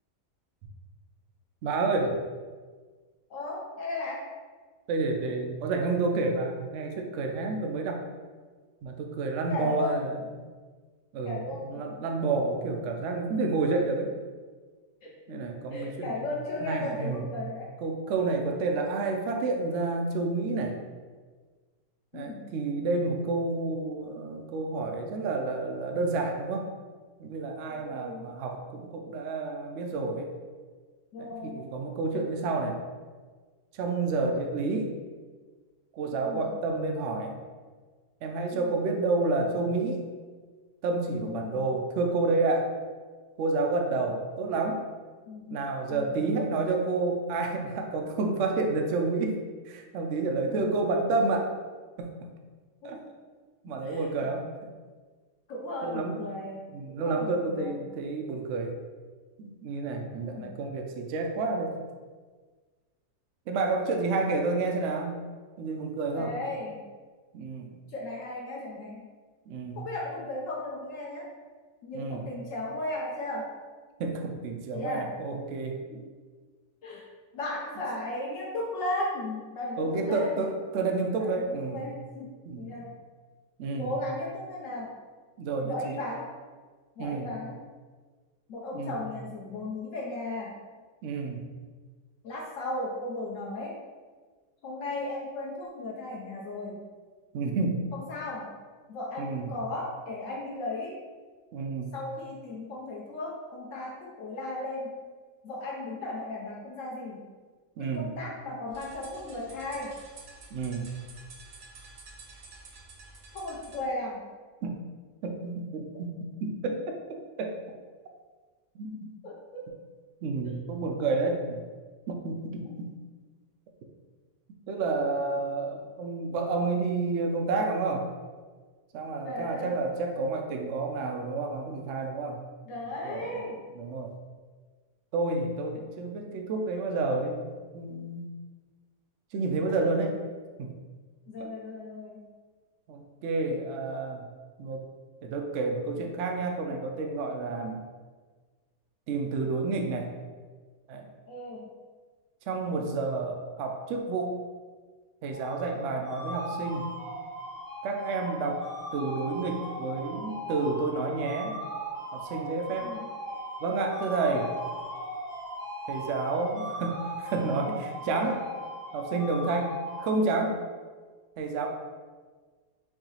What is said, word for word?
Bà ơi, Ờ, nghe đây này. đây để để có rảnh không tôi kể bà nghe chuyện cười thế tôi mới đọc mà tôi cười lăn Kể bò ra luôn, rồi. kể Ừ, luôn, lăn, lăn bò kiểu cảm giác không thể ngồi dậy được ấy. Đây này có một cái kể chuyện luôn, chưa nghe hay bao này. Ừ. giờ buồn cười đấy. Câu câu này có tên là ai phát hiện ra châu Mỹ này. Đấy, thì đây là một câu ờ, câu hỏi rất là, là là đơn giản đúng không? Như là ai mà, Ừ, mà học cũng cũng đã biết rồi ấy. Đấy, thì rồi, có một câu chuyện như sau này. Trong giờ địa lý, cô giáo ừ, gọi Tâm lên hỏi: Em hãy cho cô ừ, biết đâu là châu Mỹ. Tâm chỉ vào bản đồ: Thưa cô đây ạ. Cô giáo gật đầu: Tốt lắm. ừ, Nào ừ. giờ tí hãy nói cho cô ai đã có công phát hiện ra châu Mỹ. Thằng tí trả lời: Thưa cô bạn Tâm ạ. Mà thấy buồn cười không? Cũng hơi Lâu buồn lắm, cười. lâu lắm tôi cũng thấy thấy buồn cười như này. Nhận lại công việc xì chết quá rồi. Thế bà có chuyện gì hay kể tôi nghe xem nào? Có gì buồn cười không? Đây, Ừ, chuyện này hay nhá, chuyện này. Không biết ừ, là có buồn cười không, nhưng mà nghe nhá. Những cuộc tình ừ. chéo ngoe là chưa? Công tình chiều à? Yeah. Ok. Bạn phải nghiêm túc lên. Bạn nghiêm Ok, túc tôi lên. tôi tôi đang nghiêm túc Bạn đấy. nghiêm Ừ. túc lên. Ừ. Yeah. Cố gắng Ừ. nghiêm túc lên nào. Rồi nhất Vậy trí. và, Ừ. vậy và một ông Ừ. chồng nhà rủ bồ nhí về nhà. Ừ. Lát sau cô bầu nói: Hôm nay em quên thuốc ngừa thai ở nhà rồi. Ừ. Không sao, vợ Ừ. anh cũng có, để anh đi lấy. Ừ. Sau khi tìm không thấy thuốc, ông ta tức tối la lên: Vợ anh đúng là mẹ đàn bà không ra gì. Ừ. Đi công tác mà còn mang theo thuốc ngừa thai. Ừ. Không một cười nào. Ừ. Cũng buồn cười đấy. Tức là ông vợ ông ấy đi công tác đúng không? Xong là chắc là chắc Đấy, là chắc có ngoại tình có ông nào rồi đúng không? Nó có bị thai đúng không? Rồi, đấy. đúng rồi. Tôi thì tôi lại chưa biết cái thuốc đấy bao giờ nên ừ, chưa nhìn thấy bao giờ luôn đấy. Rồi, rồi, rồi. Ok, à, một, để tôi kể một câu chuyện khác nhé. Câu này có tên gọi là tìm từ đối nghịch này. Đấy. Ừ, Trong một giờ học chức vụ, thầy giáo dạy bài nói với học sinh: Các em đọc từ đối nghịch với từ tôi nói nhé. Học sinh dễ phép: ừ, Vâng ạ thưa thầy. Thầy giáo nói: Trắng. Học sinh đồng thanh: Không trắng. Thầy giáo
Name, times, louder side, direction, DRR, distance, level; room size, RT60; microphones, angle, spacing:
voice 1, 1.6-2.2 4.9-8.0 8.8-10.1 11.1-14.1 15.3-16.2 16.6-17.2 17.8-20.8 22.1-26.7 27.2-30.3 31.2-32.8 33.7-35.0 35.9-37.4 38.2-40.0 40.8-42.7 43.4-44.9 45.5-51.5 52.0-52.1 52.8-53.0 53.6-54.7 55.8-56.2 56.7-58.8 59.4-61.8 63.5-65.1 65.6-66.4 67.3-67.8 69.5-69.8 71.9-72.3 74.0-75.8 79.8-81.9 82.5-82.7 83.6-83.9 85.4-86.0 87.0-87.3 88.7-89.0 91.0-91.5 97.3-97.9 99.2-99.5 101.5-101.9 107.8-108.1 110.5-110.9 114.6-114.8 115.2-116.1 116.4-116.8 117.4-117.5 118.7-119.1 120.2-121.6 122.1-122.9 124.7-128.1 128.9-132.4 133.0-133.4 133.7-134.1 135.1-137.5 137.7-138.3 139.3-140.2 140.6-140.7 142.9-144.3 144.6-144.8 145.2-147.8 149.1-150.1 150.9-151.1 152.5-154.4 155.2-156.9 157.8-158.6 158.9-161.6 162.1-162.9 163.6-164.5 165.9-168.5 168.9-170.6 171.4-171.7, right 3 dB, 90° right, 3 dB, 0.6 m, -30 dB
voice 2, 3.3-4.2 9.5-10.0 11.2-12.0 15.0-15.4 15.7-17.7 22.1-22.5 27.7-28.3 31.1-31.7 36.2-36.5 38.5-38.8 41.2-41.7 45.3-45.6 45.9-46.3 50.5-50.9 52.8-53.1 53.7-54.3 55.5-57.9 60.3-60.6 66.1-66.8 67.9-69.1 69.7-71.3 71.8-73.5 74.7-75.1 75.9-76.1 76.8-77.1 77.3-80.5 81.2-83.0 83.8-85.0 85.6-86.3 87.0-87.6 88.5-90.6 92.2-93.8 94.6-96.8 97.9-98.5 98.9-101.0 101.9-105.0 105.4-107.3 107.8-110.0 113.3-114.3 116.7-116.8 119.2-119.7 120.5-120.6 122.6-122.8 129.2-129.8 132.7-133.6 139.7-139.8 141.3-142.3 151.3-151.7 162.7-163.1, left 2 dB, 70° left, -2 dB, 0.8 m, -36 dB
sound 1, 108.7-113.9, right 3 dB, 65° right, 1.0 m, -49 dB
sound 2, 155.3-170.6, right 1 dB, 35° right, 0.6 m, -38 dB
4.5 x 2.8 x 2.8 m, 1.4 s
omnidirectional pair, 1.8 m